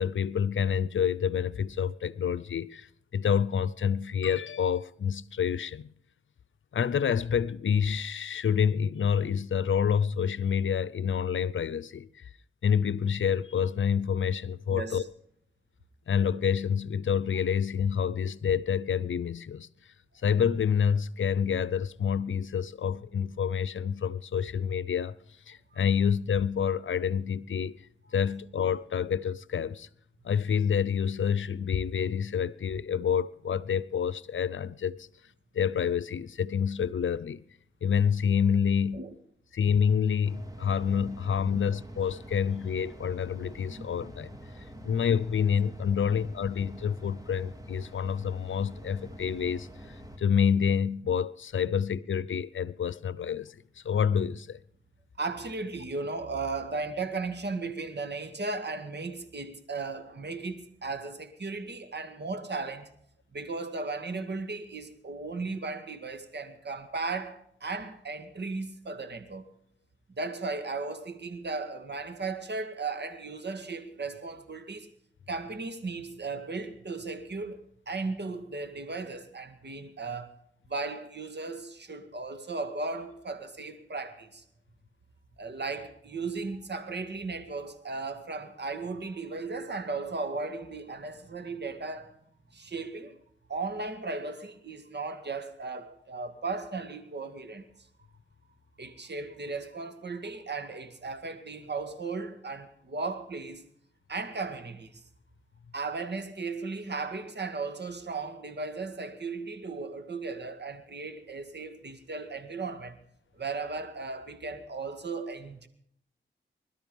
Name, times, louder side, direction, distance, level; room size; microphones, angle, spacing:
voice 1, 0.0-5.9 6.7-12.3 12.6-15.0 16.1-19.7 20.2-25.2 25.5-27.8 28.1-29.9 30.2-35.1 35.5-37.4 37.8-39.1 39.5-44.3 44.8-49.7 50.2-54.6, left 7 dB, 75° left, 0.7 m, -28 dB
voice 2, 14.7-15.0 25.7-25.8 38.9-39.1 41.5-41.7 43.7-43.9 44.7-44.9 46.0-46.1 55.2-62.9 63.3-69.4 70.1-74.9 75.3-80.4 80.7-84.4 85.4-92.2 92.5-93.2 93.5-97.6 98.8-103.7 104.1-105.0 105.7-113.0 113.4-115.7, right 3 dB, 55° right, 2.1 m, -36 dB
sound 1, 40.2-50.2, equal, 15° right, 3.0 m, -46 dB
20.5 x 12.5 x 5.4 m
cardioid pair, 55°, 20 cm